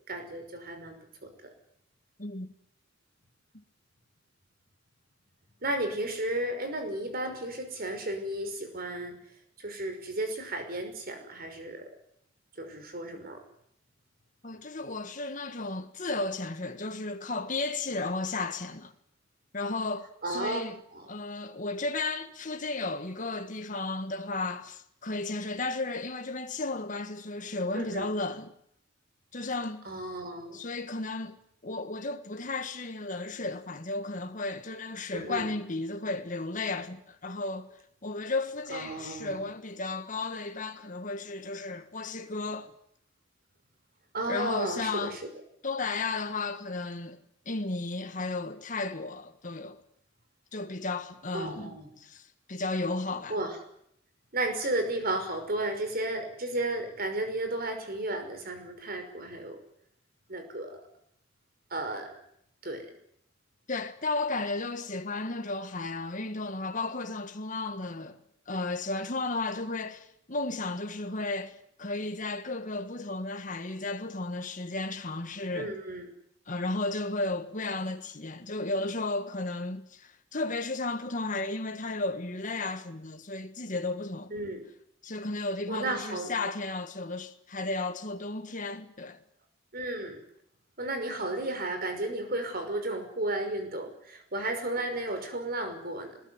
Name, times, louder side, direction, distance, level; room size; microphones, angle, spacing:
voice 1, 0.1-1.5 5.6-9.2 9.6-11.9 12.6-13.4 20.2-20.6 20.9-21.1 27.7-28.1 29.8-30.6 35.1-35.5 38.7-39.5 44.1-45.3 51.3-51.9 53.3-53.6 54.3-59.6 60.3-60.8 61.7-62.1 62.6-62.9 75.5-76.1 84.3-84.6 85.7-86.3 89.7-90.2 90.8-96.2, right 2 dB, 50° right, 5.6 m, -33 dB
voice 2, 2.2-2.5 14.4-18.9 19.5-20.8 21.1-28.5 29.3-29.9 30.5-31.4 31.6-37.7 38.0-42.7 44.3-45.2 45.6-47.2 47.4-49.8 50.5-53.3 63.7-68.2 68.5-75.7 76.5-84.3 85.0-89.2, left 3 dB, 45° left, 1.6 m, -34 dB
22.0 x 20.5 x 9.7 m
head